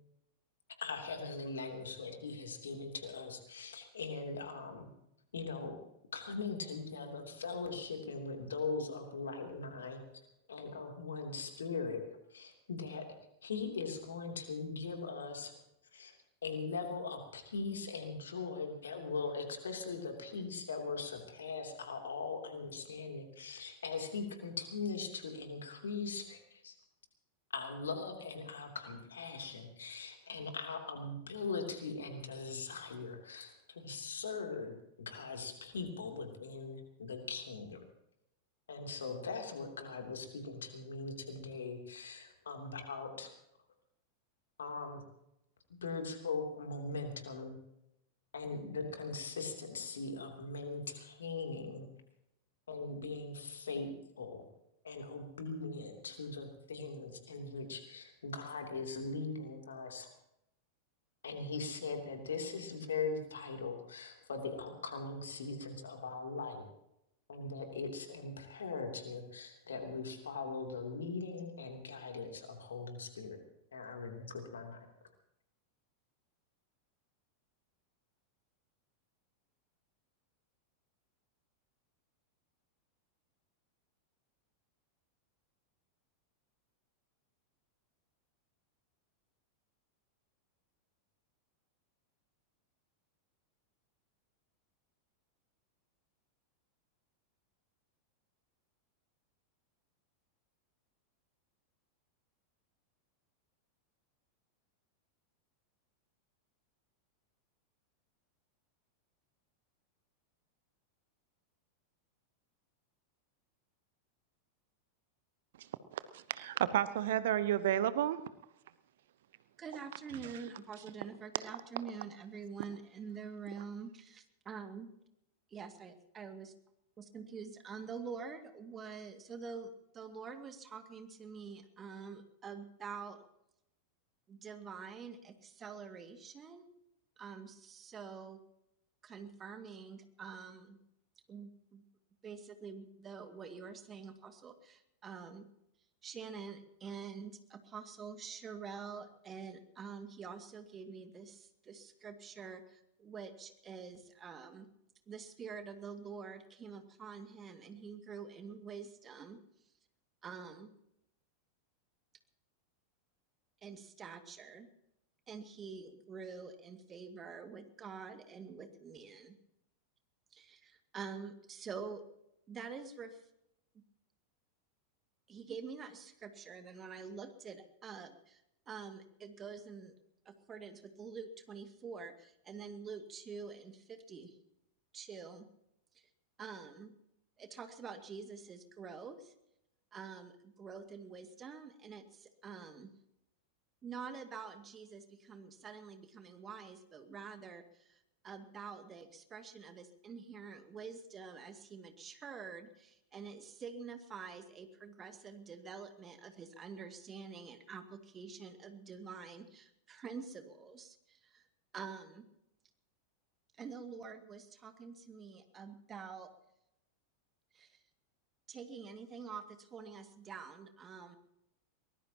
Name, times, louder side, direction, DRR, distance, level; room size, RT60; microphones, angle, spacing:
voice 1, 0.8-4.9 5.3-5.8 6.1-10.0 10.5-13.0 13.4-15.5 15.9-16.1 16.4-26.7 27.5-37.8 38.7-43.3 44.6-45.0 45.8-47.5 48.3-51.9 52.7-54.4 54.8-60.1 61.2-66.6 67.3-73.4 73.7-74.9, left 4 dB, 70° left, 4 dB, 3.1 m, -40 dB
voice 2, 115.9-118.2, right 11 dB, 55° right, 15 dB, 1.0 m, -32 dB
voice 3, 119.6-124.9 125.5-126.5 127.0-133.2 134.3-136.7 137.2-138.4 139.0-140.8 141.3-141.8 142.2-145.5 146.0-154.7 155.1-159.4 160.2-160.7 163.6-164.7 165.3-169.3 170.3-172.0 172.5-173.3 175.3-178.4 178.7-179.9 180.3-184.4 184.9-185.5 185.9-186.1 186.4-186.9 187.4-189.3 189.9-192.9 193.8-211.4 211.7-212.3 213.6-216.3 217.5-217.8 218.5-221.2, right 5 dB, 25° right, 7 dB, 2.2 m, -47 dB
23.0 x 20.0 x 3.0 m, 0.82 s
figure-of-eight pair, 90°, 0 cm